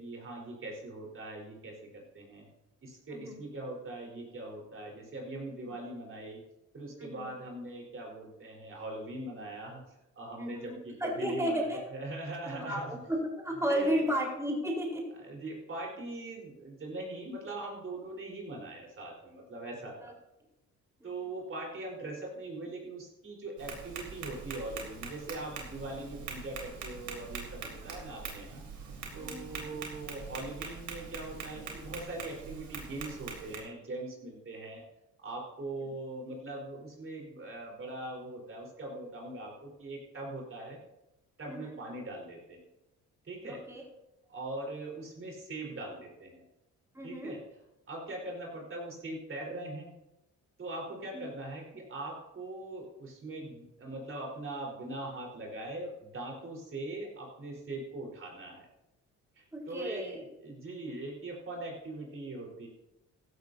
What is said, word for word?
ये हाँ, ये कैसे होता है, ये कैसे करते हैं, इसके हुँ, हुँ। इसमें क्या होता है, ये क्या होता है। जैसे अभी हमने दिवाली मनाई, फिर उसके हुँ, हुँ। बाद हमने क्या बोलते हैं हैलोवीन मनाया अ, हुँ, हमने जब हुँ। केक कटी बनाए। वाओ! नहीं हॉलवी पार्टी। अ, जी पार्टी ज नहीं मतलब हम दोनों ने ही मनाया साथ में मतलब ऐसा था। ओके। तो हुँ। वो पार्टी हम ड्रेस अप नहीं हुए लेकिन उसकी जो एक्टिविटी होती है हैलोवीन में, जैसे आप दिवाली में पूजा करते हो और ये सब होता है ना आपके यहाँ, तो हुँ, हुँ। हैलोवीन में क्या होता है कि बहुत सारी एक्टिविटी गेम्स होते हैं, जेम्स मिलते हैं, आपको हुँ। मतलब उसमें एक ब बड़ा वो होता है, उसका बताऊँगा आपको कि एक टब होता है, टब हुँ, में हुँ। पानी डाल देते हैं, ठीक है? ओके। और उसमें सेब डाल देते हैं, हुँ, ठीक हुँ। है? अब क्या करना पड़ता है वो सेब तैर रहे हैं, तो आपको क्या हुँ। करना है कि आपको उसमें मतलब अपना बिना हाथ लगाए दाँतों से अपने सेब को उठाना है। तो ओके। एक जी, एक ये फन एक्टिविटी होती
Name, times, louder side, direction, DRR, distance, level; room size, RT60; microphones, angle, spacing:
voice 1, 0.0-2.5 2.8-6.4 6.7-9.8 10.1-12.9 13.7-14.0 15.2-20.1 21.0-28.6 29.1-34.8 35.2-40.8 41.4-42.7 43.2-43.6 44.3-46.4 47.0-47.4 47.9-49.9 50.6-58.7 59.4-60.1 60.4-62.7, right 2 dB, 45° right, -1 dB, 4.3 m, -41 dB
voice 2, 7.0-7.3 10.4-11.8 12.5-15.0 20.0-20.1 21.0-21.1 27.6-27.7 28.1-28.2 29.2-29.7 41.5-41.8 43.5-43.8 46.9-47.3 51.1-51.3 59.5-60.2, equal, 10° right, -2 dB, 4.1 m, -34 dB
Tap, 23.6-33.6, right 5 dB, 75° right, 3.4 m, -43 dB
15.5 x 13.0 x 2.8 m, 0.95 s
cardioid pair, 90°, 30 cm